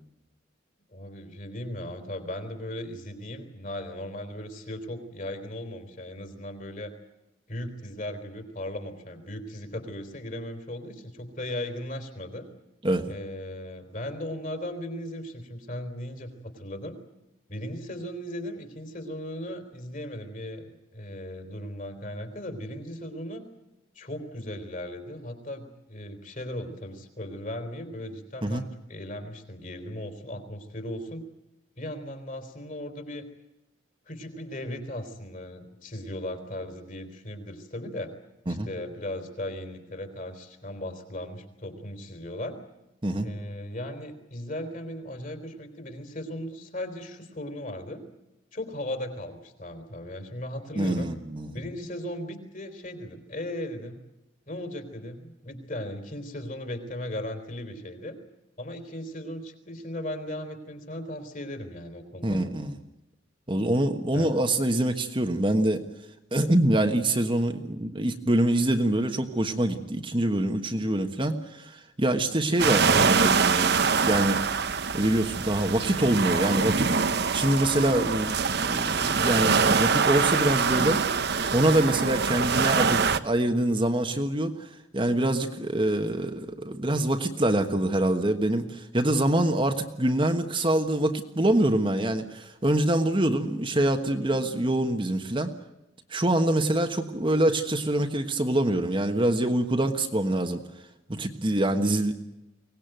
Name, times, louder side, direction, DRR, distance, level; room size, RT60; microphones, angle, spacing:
voice 1, 0.9-6.9 7.5-12.5 13.1-17.0 17.5-23.5 24.0-31.2 31.8-33.3 34.1-38.1 38.5-42.6 43.2-48.0 48.5-51.1 51.5-54.1 54.5-58.2 58.6-62.4 64.1-64.4, left 1 dB, 40° left, 7 dB, 3.7 m, -37 dB
voice 2, 50.8-51.6 62.2-62.8 63.5-65.8 66.3-74.4 74.9-78.4 78.6-81.0 81.5-95.5 96.1-100.6 101.1-102.1, right 1 dB, 25° right, 5 dB, 1.3 m, -25 dB
sound 1, 72.6-83.2, right 5 dB, 55° right, 1.0 m, -24 dB
24.0 x 19.0 x 9.2 m, 0.95 s
head